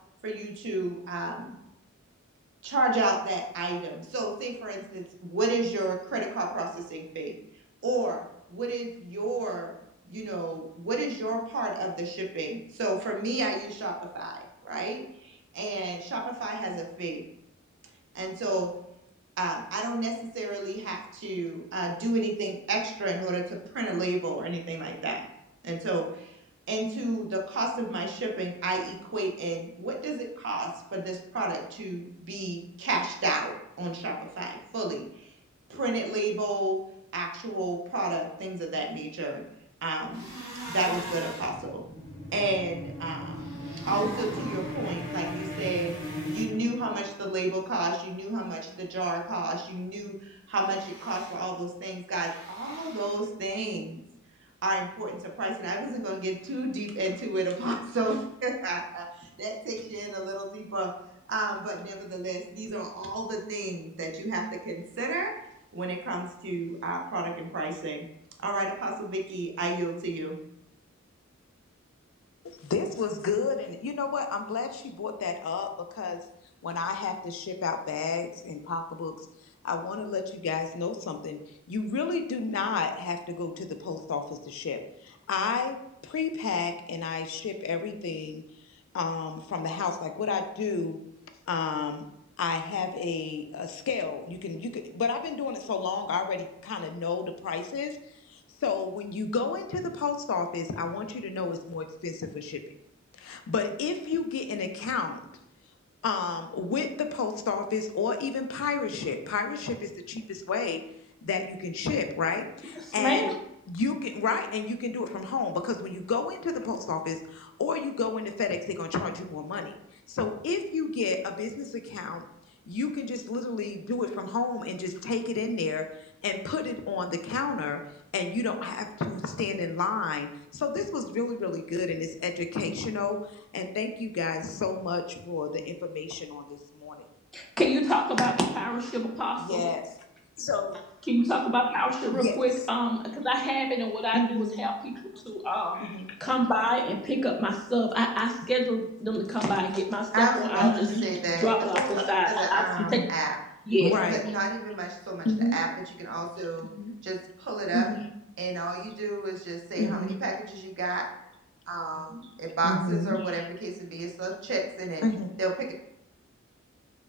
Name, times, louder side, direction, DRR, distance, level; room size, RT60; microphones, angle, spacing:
voice 1, 0.2-1.6 2.6-7.3 7.8-9.7 10.1-17.2 18.1-18.7 19.4-25.2 25.6-26.4 26.7-35.3 35.7-36.8 37.1-39.4 39.8-40.3 40.7-41.8 42.3-43.6 43.9-45.9 46.3-54.0 54.6-60.9 61.3-65.3 65.7-68.0 68.4-70.4 150.1-153.4 154.1-155.3 155.5-155.7 156.0-156.7 157.0-157.9 158.4-161.1 161.7-165.0 165.4-165.7, right 2 dB, 60° right, 3 dB, 0.5 m, -31 dB
sound 1, 40.1-41.5 43.3-44.7 50.6-51.4 52.1-53.2, right 1 dB, 15° right, 0.9 m, -41 dB
sound 2, 40.3-47.3, equal, 20° left, 1.0 m, -38 dB
voice 2, 72.6-76.2 76.6-79.3 79.6-81.4 81.7-88.4 88.9-91.0 91.5-92.1 92.4-98.0 98.3-102.6 103.2-105.2 106.0-110.8 111.2-113.3 113.7-119.8 120.1-122.2 122.7-125.9 126.2-127.8 128.1-133.2 133.5-137.0 139.4-139.9 140.4-140.8 142.1-142.4 144.1-144.6 145.7-146.2 150.6-151.1 152.8-153.0 153.8-154.2 155.2-155.6 156.8-157.0 157.7-158.1 159.8-160.2 162.6-163.2 165.0-165.3, left 4 dB, 75° left, 8 dB, 0.4 m, -31 dB
voice 3, 113.0-113.4 137.3-139.7 141.1-144.9 145.2-145.8 146.2-150.9 151.3-152.6 152.9-153.0 153.7-154.0, equal, ahead, -1 dB, 0.4 m, -27 dB
4.1 x 2.2 x 2.3 m, 0.79 s
head